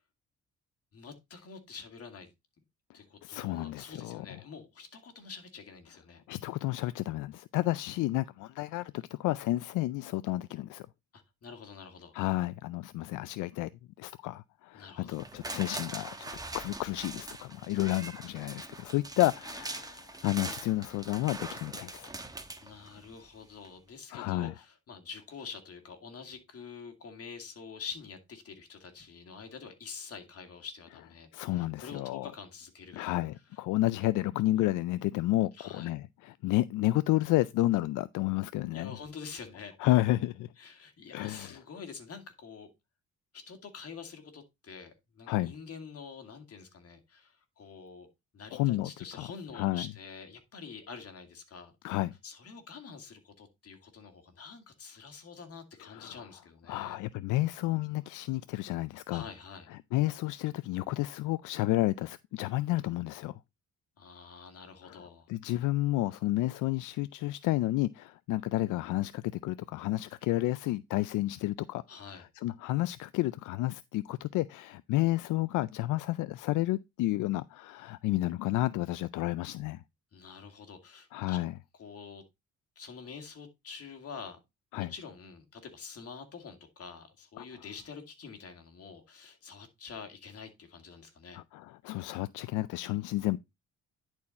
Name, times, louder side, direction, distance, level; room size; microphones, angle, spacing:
voice 1, 0.9-2.3 2.9-6.2 11.1-12.2 14.7-15.2 22.6-33.0 35.5-35.9 38.7-39.7 40.6-42.7 43.3-48.1 48.3-51.7 52.2-57.0 59.1-59.7 64.0-65.3 71.9-72.2 80.1-81.4 81.7-82.2 82.8-84.4 84.7-91.4, left 5 dB, 50° left, 2.3 m, -47 dB
voice 2, 3.2-4.2 6.3-10.9 12.1-13.7 14.0-16.3 16.5-22.1 24.1-24.5 31.3-32.3 32.9-38.9 39.8-40.5 41.1-41.5 45.3-45.5 48.5-48.9 49.2-49.3 49.5-49.8 51.8-52.1 55.9-56.1 56.7-59.3 59.9-63.3 64.8-65.0 65.3-71.8 72.1-79.8 81.1-81.5 84.7-84.9 87.4-87.5 91.4-93.4, left 17 dB, 80° left, 0.4 m, -31 dB
sound 1, 15.1-23.3 23.7-23.8, right 2 dB, 10° right, 1.2 m, -42 dB
10.5 x 4.6 x 4.1 m
cardioid pair, 90°, 30 cm